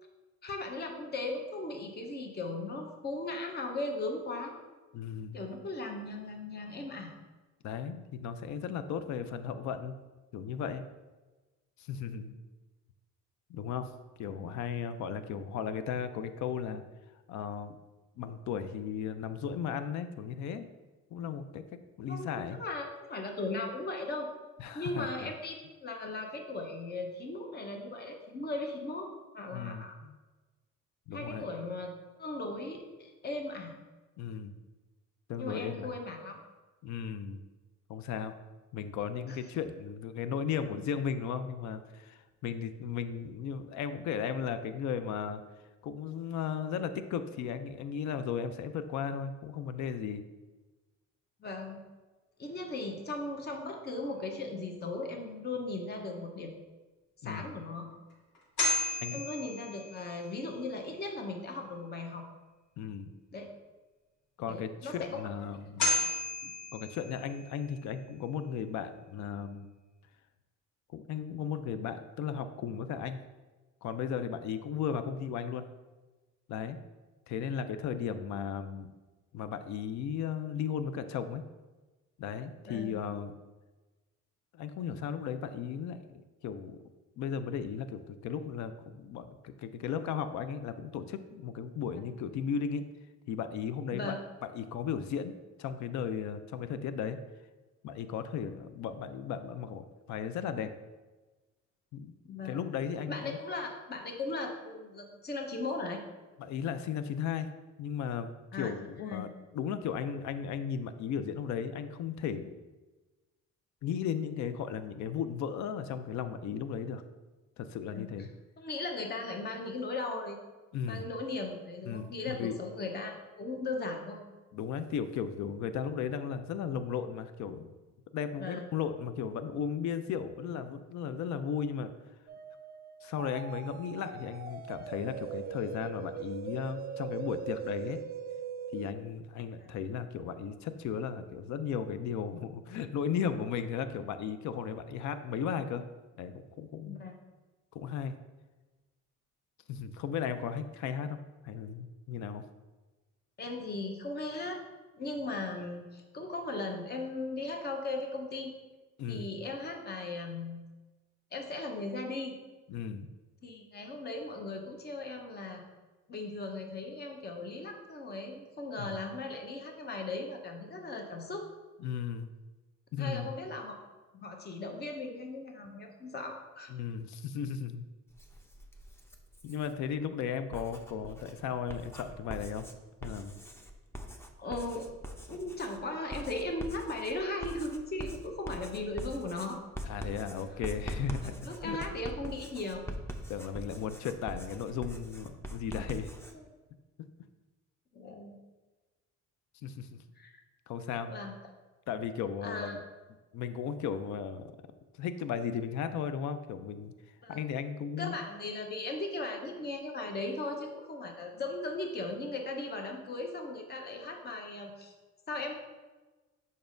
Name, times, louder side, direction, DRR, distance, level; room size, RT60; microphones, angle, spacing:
voice 1, 0.4-4.5 5.3-7.1 12.1-12.4 22.1-24.3 24.7-30.0 31.1-33.8 35.4-36.4 39.3-39.4 51.4-51.8 52.4-56.5 57.2-57.9 58.8-62.2 63.3-63.5 64.4-65.2 65.9-66.1 66.4-66.5 82.7-83.0 93.9-94.2 102.2-102.7 103.1-106.0 108.5-108.7 109.1-109.3 117.9-118.1 118.6-120.4 120.9-124.4 128.4-128.7 139.6-139.7 146.9-147.2 153.4-154.6 155.0-158.5 159.1-160.6 161.3-162.4 163.4-165.6 166.1-171.5 173.0-173.8 174.2-176.7 184.4-184.9 185.3-189.6 191.2-192.9 196.3-196.4 197.9-198.4 200.2-200.4 201.1-201.3 202.4-202.8 207.2-207.4 208.0-214.9 215.3-215.5, left 2 dB, 35° left, 3 dB, 0.9 m, -38 dB
voice 2, 4.9-5.4 7.6-9.9 10.3-10.8 11.8-12.3 13.5-13.9 14.2-16.8 17.3-17.8 18.2-20.7 21.1-21.6 22.0-22.6 24.6-25.3 29.5-30.2 31.1-31.5 34.2-34.6 35.3-35.9 36.8-37.4 37.9-38.4 38.7-45.4 45.8-50.2 57.2-57.4 58.9-59.2 62.8-63.1 64.4-65.9 66.7-69.7 70.9-73.2 73.8-75.6 76.5-76.8 77.3-78.9 79.3-81.4 82.2-83.4 84.5-86.9 87.2-92.8 93.3-94.2 94.4-95.3 95.6-97.2 97.8-100.7 101.9-102.1 102.4-103.4 106.4-107.5 107.8-108.3 108.6-109.3 109.5-112.5 113.8-117.0 117.6-118.3 120.7-121.1 121.9-122.6 124.5-127.7 128.1-131.9 133.0-138.0 138.7-145.8 146.2-147.0 147.7-148.1 149.7-151.2 151.4-152.4 159.0-159.3 162.7-163.1 168.8-169.0 171.8-172.3 172.9-173.3 176.7-177.8 179.4-182.7 183.0-183.4 189.8-191.8 193.3-196.1 199.6-199.9 200.7-201.1 201.9-202.8 203.3-204.5 205.0-206.9 207.3-208.1, left 7 dB, 70° left, 11 dB, 0.5 m, -36 dB
sound 1, 58.4-60.5 65.4-65.5 65.8-67.7, left 2 dB, 85° left, 2.0 m, -33 dB
sound 2, 132.3-138.9, right 7 dB, 30° right, 0.5 m, -41 dB
Writing, 178.1-179.7 180.3-196.3, equal, 10° left, 0.6 m, -43 dB
6.8 x 5.3 x 2.6 m, 1.2 s
cardioid pair, 90°, 30 cm